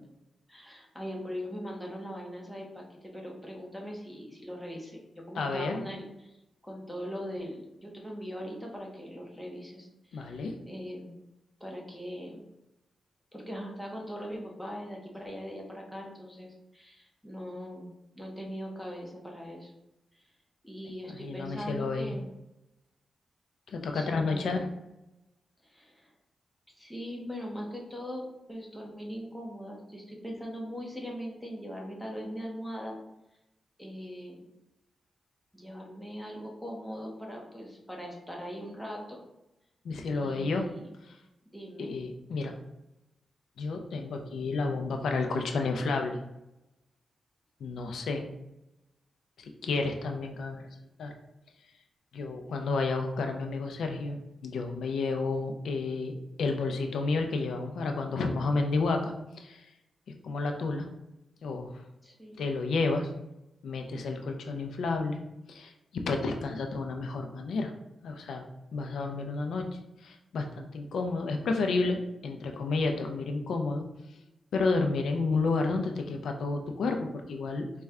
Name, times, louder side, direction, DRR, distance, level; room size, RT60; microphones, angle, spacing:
voice 1, 0.5-6.4 6.6-11.1 11.6-12.4 13.3-17.9 18.2-19.7 20.1-20.2 20.6-22.3 23.9-24.6 25.6-26.1 26.8-33.0 33.8-34.4 35.5-39.2 40.1-40.9 41.4-41.9 62.0-62.4, equal, 5° left, -1 dB, 0.8 m, -40 dB
voice 2, 5.4-5.8 10.1-10.5 21.1-22.2 23.7-24.6 39.8-40.7 41.8-42.5 43.6-46.2 47.6-48.3 49.4-50.7 51.0-51.1 52.1-56.1 56.4-59.7 60.2-60.9 61.4-61.8 62.4-63.1 63.6-65.2 65.5-67.7 68.0-68.4 68.7-69.7 70.0-73.8 74.5-77.8, left 3 dB, 85° left, 4 dB, 0.4 m, -31 dB
4.1 x 2.2 x 3.5 m, 0.91 s
wide cardioid pair, 120°, 0 cm